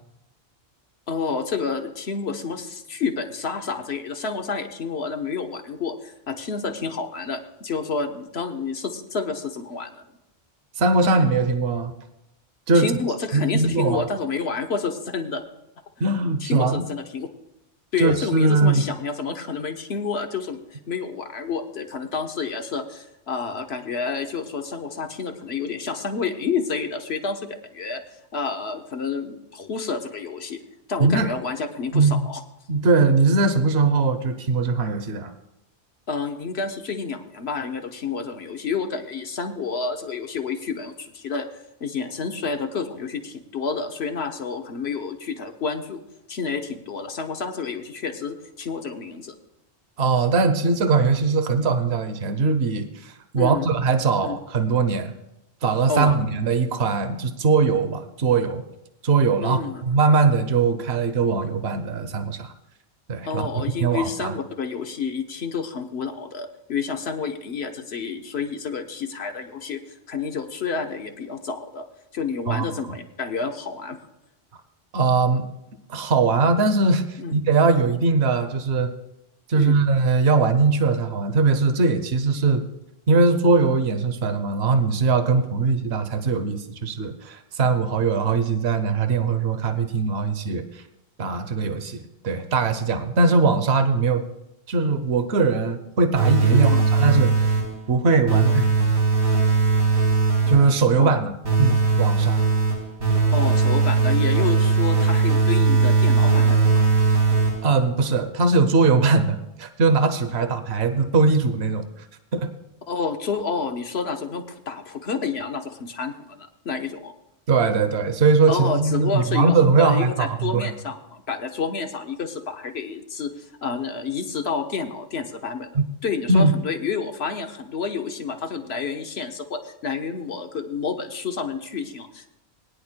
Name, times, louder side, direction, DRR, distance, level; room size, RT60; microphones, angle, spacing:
voice 1, 1.1-10.0 12.7-15.4 16.4-17.3 17.9-28.0 28.3-30.6 30.9-32.4 36.1-41.5 41.8-46.0 46.3-49.3 53.4-53.7 54.2-54.4 55.9-56.1 59.4-59.8 63.3-71.9 72.1-74.0 77.2-77.3 79.5-79.9 96.5-97.0 98.3-98.6 101.0-101.1 103.3-106.8 112.9-117.1 118.5-123.3 123.6-125.7 126.0-132.3, left 5 dB, 70° left, 5 dB, 1.3 m, -29 dB
voice 2, 10.8-11.9 12.7-12.9 13.3-14.0 16.0-16.8 18.0-18.8 31.0-31.3 31.9-32.3 32.7-35.3 50.0-55.1 55.6-58.6 59.0-62.5 63.1-64.4 72.5-72.6 74.9-75.4 75.9-78.9 79.5-82.7 83.1-90.8 91.2-94.2 94.7-97.6 97.9-98.9 100.5-101.3 101.6-102.4 107.6-111.9 112.3-112.5 117.5-120.7 125.7-125.8 126.3-126.5, right 4 dB, 70° right, 9 dB, 1.1 m, -20 dB
sound 1, 96.2-97.8 98.3-100.8 101.4-107.8, right 4 dB, 85° right, 3.0 m, -19 dB
21.0 x 10.5 x 2.2 m, 0.90 s
omnidirectional pair, 1.1 m